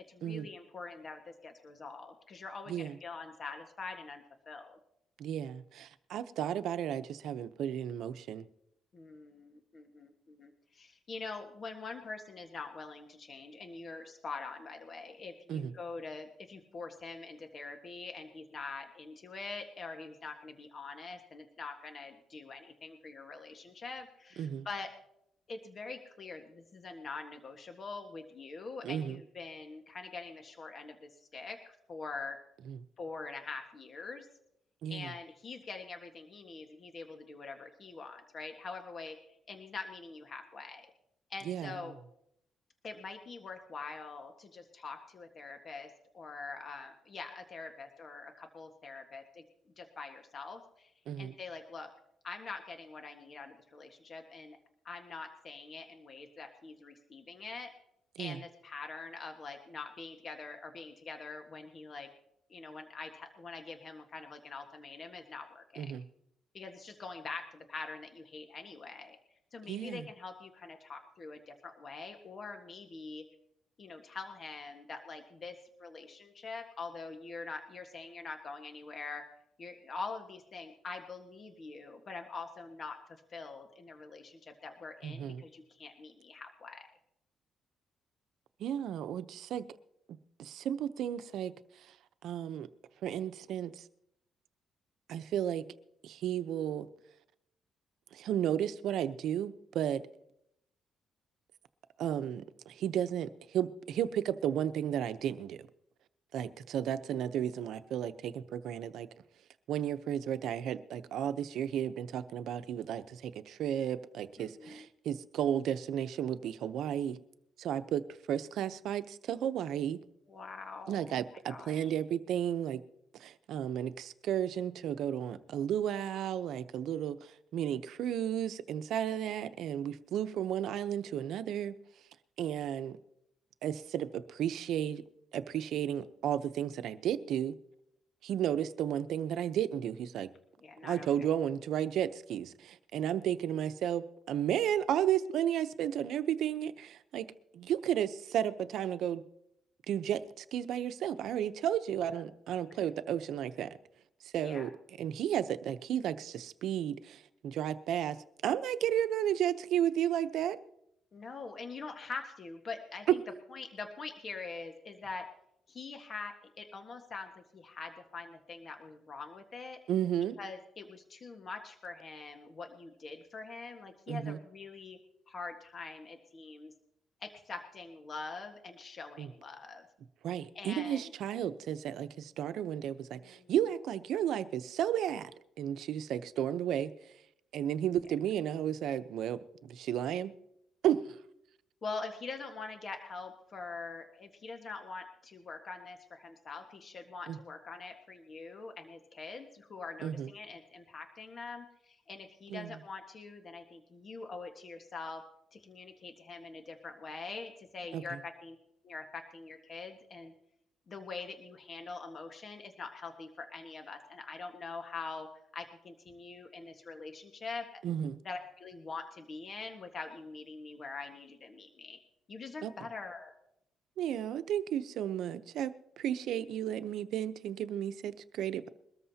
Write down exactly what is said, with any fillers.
It's Mhm. really important that this gets resolved 'cause you're always gonna Yeah. feel unsatisfied and unfulfilled. Yeah. I've thought about it, I just haven't put it in motion. Mm, mhm, mhm. You know, when one person is not willing to change and you're spot on, by the way, if you Mhm. go to if you force him into therapy and he's not into it or he's not gonna be honest, then it's not gonna do anything for your relationship. Mhm. But it's very clear that this is a non-negotiable with you, and Mhm. you've been kinda getting the short end of the stick for Mhm. four and a half years, Yeah. and he's getting everything he needs, and he's able to do whatever he wants, right? However way and he's not meeting you halfway. And Yeah. so, it might be worthwhile to just talk to a therapist or, uh yeah, a therapist or a couple's therapist, eh, just by yourself and Mhm. say like, "Look, I'm not getting what I need out of this relationship, and I'm not saying it in ways that he's receiving it, and Yeah. this pattern of, like, not being together or being together when he, like you know, when I te when I give him a kind of like an ultimatum is not working." Mhm. Because it's just going back to the pattern that you hate anyway. So maybe they Yeah. can help you kinda talk through a different way, or maybe, you know, tell him that, like, this relationship, although you're not you're saying you're not going anywhere, you're all of these things, I believe you, but I'm also not fulfilled in the relationship that we're in Mhm. because you can't meet me halfway. Yeah, or just, like, simple things like, um, for instance I feel like he will he'll notice what I do, but um, he doesn't he'll he'll pick up the one thing that I didn't do. Like, so that's another reason why I feel like taken for granted, like, one year for his birthday, I had like, all this year, he had been talking about he would like to take a trip, like, his Mhm. his goal destination would be Hawaii. So I booked first class flights to Hawaii. Wow. Like, Oh I my I planned gosh. everything, like, um, an excursion to go to a luau, like, a little mini cruise inside of that, and we flew from one island to another, and instead of appreciate appreciating all the things that I did do, he noticed the one thing that I didn't do. He's like, Yeah, "I not told you I okay. wanted to ride jet skis." And I'm thinking to myself, "Uh, man, all this money I spent on everything, like, you coulda set up a time to go do jet skis by yourself. I already told you I don't I don't play with the ocean like that." Yeah. So and he has a like, he likes to speed and drive fast. I'm not getting on a jet ski with you like that. No, and you don't have to, but I think the point the point here is is that he had i it almost sounds like he had to find the thing that was wrong with it Mhm. because it was too much for him what you did for him. Like, he has a Mhm. really hard time, it seems, accepting love and showing Mm. love. Right. Even his And child says that, like, his daughter one day was like, "You act like your life is so bad." And she just, like, stormed away. And then he looked at Yeah. me and I was like, "Well, is she lying?" Well, if he doesn't wanna get help for if he does not want to work on this for himself, he should want to Mm. work on it for you and his kids who are Mhm. noticing it, and it's impacting them. And if he doesn't Yeah. want to, then I think you owe it to yourself to communicate to him in a different way, to say you're Okay. affecting you're affecting your kids, and the way that you handle emotion is not healthy for any of us, and I don't know how I can continue in this relationship, eh, Mhm. that I really want to be in without you meeting me where I need you to meet me. You deserve Okay. better. Yeah, well, thank you so much. I appreciate you letting me vent and giving me such great adv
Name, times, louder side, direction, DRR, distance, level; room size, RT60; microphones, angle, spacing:
voice 1, 0.0-4.8 8.9-24.9 25.5-32.4 33.0-34.3 34.9-40.9 41.3-41.9 42.8-49.4 49.8-50.9 51.2-51.9 52.2-54.6 54.8-57.7 58.2-62.1 62.5-65.9 66.5-69.2 69.5-73.2 73.8-79.2 79.6-83.0 83.3-86.9 114.4-114.9 120.3-121.2 121.5-121.9 140.6-141.1 152.7-152.8 154.4-154.7 161.1-163.2 163.5-165.3 165.7-169.8 170.4-175.0 175.3-176.7 177.2-179.8 180.5-181.1 183.0-183.5 191.8-205.2 205.5-208.6 208.8-210.3 210.9-215.3 215.5-217.8 218.2-222.0 222.3-223.3, left 4 dB, 45° left, 5 dB, 1.5 m, -44 dB
voice 2, 5.2-8.5 15.5-15.7 24.4-24.7 28.8-29.2 32.7-32.8 34.8-35.1 41.5-41.7 51.1-51.3 58.2-58.4 65.8-66.0 69.7-70.1 85.0-85.4 88.6-89.7 90.1-91.5 92.2-92.7 93.0-93.8 95.1-95.6 96.0-96.9 98.1-100.0 102.0-105.7 106.3-109.1 109.7-117.2 117.6-120.0 120.9-122.8 123.1-131.7 132.4-133.0 133.6-135.0 135.3-137.5 138.2-140.3 140.8-149.2 149.9-153.7 154.2-154.7 155.0-158.2 158.4-160.6 163.1-163.2 169.9-170.4 174.1-174.4 179.2-179.3 180.2-185.3 185.6-186.9 187.5-190.3 190.8-191.2 197.3-197.4 200.0-200.3 202.5-202.8 207.9-208.2 217.8-218.2 222.6-222.7 224.0-228.7, right 10 dB, 75° right, 12 dB, 0.7 m, -33 dB
22.5 x 13.5 x 2.8 m, 0.77 s
cardioid pair, 95°, 0 cm